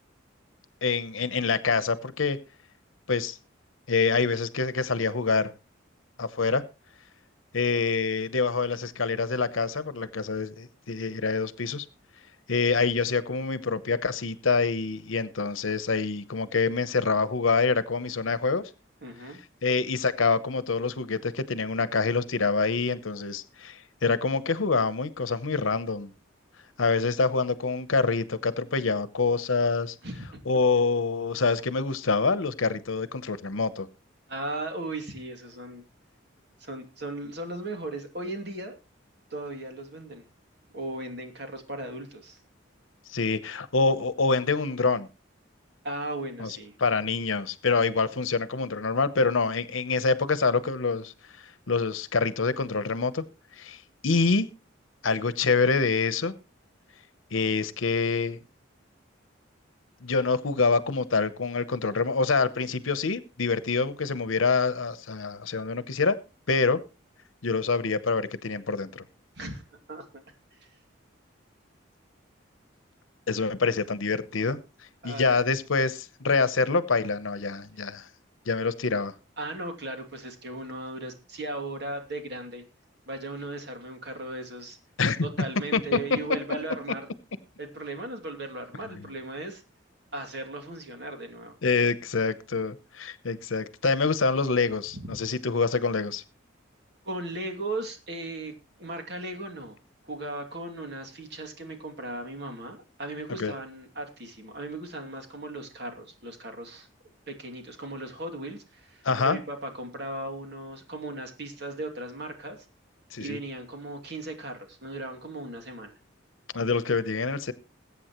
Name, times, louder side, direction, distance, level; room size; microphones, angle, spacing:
voice 1, 0.8-2.4 3.1-3.4 3.9-5.5 6.2-6.6 7.5-11.9 12.5-18.6 19.6-26.1 26.8-29.9 30.5-33.9 43.1-45.1 46.4-51.1 51.7-53.2 53.5-54.5 55.0-56.3 57.3-58.4 60.0-66.2 66.5-66.8 67.4-69.0 73.3-74.6 75.0-78.1 78.5-79.1 85.0-85.3 85.7-86.2 91.6-96.2 103.4-103.5 109.0-109.4 113.1-113.4 116.5-117.5, left 4 dB, 85° left, 0.9 m, -26 dB
voice 2, 19.0-19.4 30.0-30.6 34.3-35.8 36.6-38.8 39.3-40.3 40.7-42.4 45.8-46.8 69.4-69.6 69.9-70.0 70.5-70.7 75.0-75.3 79.4-82.6 83.1-84.8 85.2-87.1 87.6-89.6 90.1-91.6 94.9-95.2 97.0-98.5 98.8-99.8 100.0-106.9 107.3-112.7 113.2-115.9, right 2 dB, 55° right, 2.6 m, -37 dB
21.5 x 8.5 x 3.0 m
head